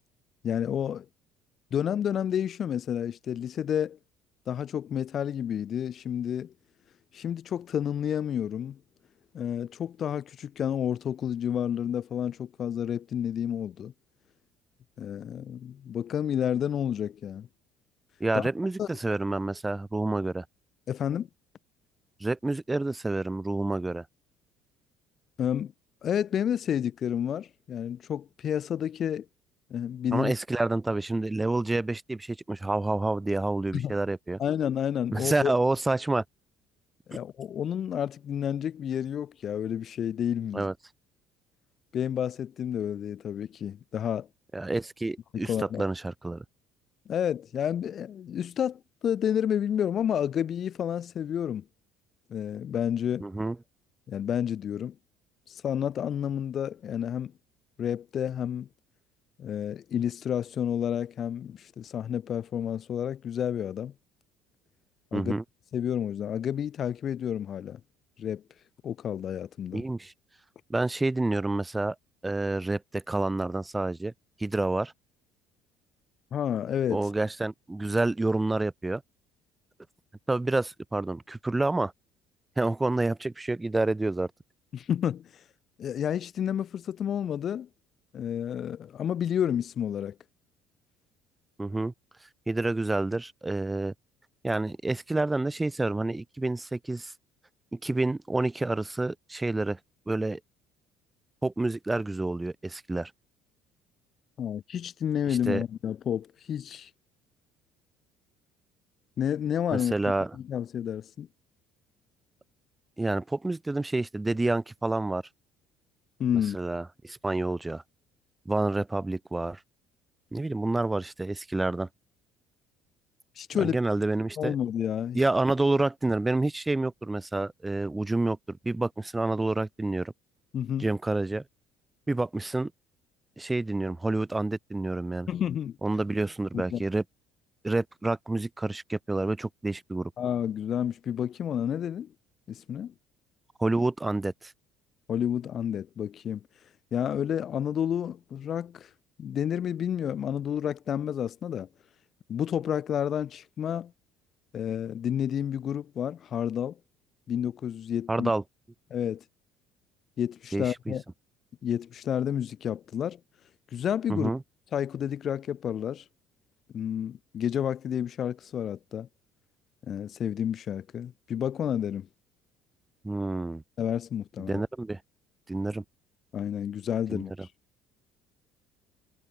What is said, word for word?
Yani o dönem dönem değişiyor mesela işte lisede daha çok metal gibiydi. Şimdi şimdi çok tanımlayamıyorum. Ee, çok daha küçükken ortaokul civarlarında falan çok fazla rap dinlediğim oldu. Ee, Bakalım ileride ne olacak ya. Ya Daha rap müzik fazla- de severim ben mesela ruhuma göre. efendim? Rap müzikleri de severim ruhuma göre. Ee, evet benim de sevdiklerim var. Yani çok piyasadaki e, Ama bilin eskilerden tabii şimdi Level C beş diye bir şey çıkmış. Hav hav hav diye havlıyor bir şeyler yapıyor. aynen aynen o Mesela o saçma. ya, o- onun artık dinlenecek bir yeri yok ya öyle bir şey değil müzik. Evet. Benim bahsettiğim de öyle değil tabii ki. Daha Ya eski komik olanlar. üstatların şarkıları. Evet yani bir- üstad da denir mi bilmiyorum ama Agabi'yi falan seviyorum. Ee, bence Hı hı. yani bence diyorum. Sanat anlamında yani hem rapte hem e, illüstrasyon olarak hem işte sahne performansı olarak güzel bir adam. Hı Agabi'yi hı. seviyorum o yüzden. Agabi'yi takip ediyorum hala. Rap o kaldı hayatımda. İyiymiş. Ben şey dinliyorum mesela e, rapte kalanlardan sadece. Hydra var. Ha O evet. gerçekten güzel yorumlar yapıyor. Tabii biraz pardon küfürlü ama o konuda yapacak bir şey yok. İdare ediyoruz artık. Ya ya hiç dinleme fırsatım olmadı. Ee, ama biliyorum isim olarak. Hı hı. Hydra güzeldir. E, yani eskilerden de şey severim. Hani iki bin sekiz iki bin on iki arası şeyleri böyle pop müzikler güzel oluyor eskiler. Ha, hiç dinlemedim İşte ya pop. Hiç. Ne ne var mesela? mesela Ne tavsiye edersin? yani pop müzik dedim şey işte Daddy Yankee falan var. Hmm. Mesela İspanyolca. One Republic var. Ne bileyim bunlar var işte eskilerden. Hiç Ben öyle bir genelde benim işte olmadı ya. ya Hiç. Anadolu rock dinlerim. Benim hiç şeyim yoktur mesela e, ucum yoktur. Bir bakmışsın Anadolu rock dinliyorum. Hı hı. Cem Karaca. Bir bakmışsın şey dinliyorum. Hollywood Undead dinliyorum yani. Onu da biliyorsundur belki. Rap, rap rock müzik karışık yapıyorlar ve çok değişik bir grup. Aa, güzelmiş. Bir bakayım ona. Ne dedin ismine? Hollywood Undead. Hollywood Undead. Bakayım. Ya öyle Anadolu rock denir mi bilmiyorum. Anadolu rock denmez aslında da. Bu topraklardan çıkma e, dinlediğim bir grup var. Hardal. bin dokuz yüz yetmiş. Hardal. Evet. Değişik bir yetmişlerde isim. yetmişlerde müzik yaptılar. Güzel bir Hı grup. hı. Psychedelic rock yaparlar. Hmm, Gece Vakti diye bir şarkısı var hatta. Ee, sevdiğim bir şarkı. Bir bak ona derim. Hmm. Seversin muhtemelen. Denerim bir. Dinlerim. Aynen Dinlerim. güzeldirler.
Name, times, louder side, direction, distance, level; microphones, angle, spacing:
voice 1, 0.4-1.1 1.7-4.0 4.5-6.5 7.1-8.8 9.3-13.9 15.0-17.5 18.3-18.5 18.8-18.9 20.9-21.3 25.4-25.7 26.0-29.3 29.7-30.3 33.7-33.9 34.4-35.5 37.1-40.7 41.9-44.3 45.4-45.8 47.1-51.6 52.3-53.3 54.1-54.9 55.5-57.3 57.8-58.7 59.4-63.9 65.1-65.3 65.7-67.8 68.2-68.4 68.8-69.8 76.3-77.0 84.7-85.3 85.8-87.7 88.1-90.2 104.4-106.9 109.2-109.9 110.5-111.3 116.2-116.6 123.4-123.8 124.4-125.2 130.5-130.9 135.3-135.8 136.5-136.8 140.2-142.1 142.5-142.9 145.1-146.4 146.9-148.9 149.2-151.7 152.3-153.9 154.5-156.7 157.3-158.3 158.9-159.2 160.2-161.0 161.6-163.2 163.7-164.3 164.7-166.0 166.7-169.1 169.9-172.1 173.8-174.6 176.3-177.5, left 9 dB, 50° left, 2.0 m, -30 dB
voice 2, 18.2-20.4 22.2-24.0 30.1-34.4 35.1-36.2 40.5-40.7 44.5-46.4 53.2-53.6 65.1-65.4 69.7-70.1 70.7-72.0 72.2-74.1 74.4-74.9 76.9-79.0 80.3-81.9 82.6-84.3 91.6-91.9 92.5-93.9 94.4-97.1 97.7-99.8 100.1-100.4 101.4-103.1 105.5-105.6 109.7-110.3 113.0-115.2 116.5-117.8 118.5-119.6 120.3-121.9 123.6-124.6 125.1-130.1 130.8-131.4 132.1-132.7 133.4-135.3 135.8-137.0 137.6-140.1 143.6-144.5 158.1-158.4 160.5-160.9 164.1-164.4 173.0-173.6 174.5-175.0 175.5-175.8 177.1-177.5, right 2 dB, 15° right, 0.7 m, -28 dB
supercardioid pair, 85°, 0 cm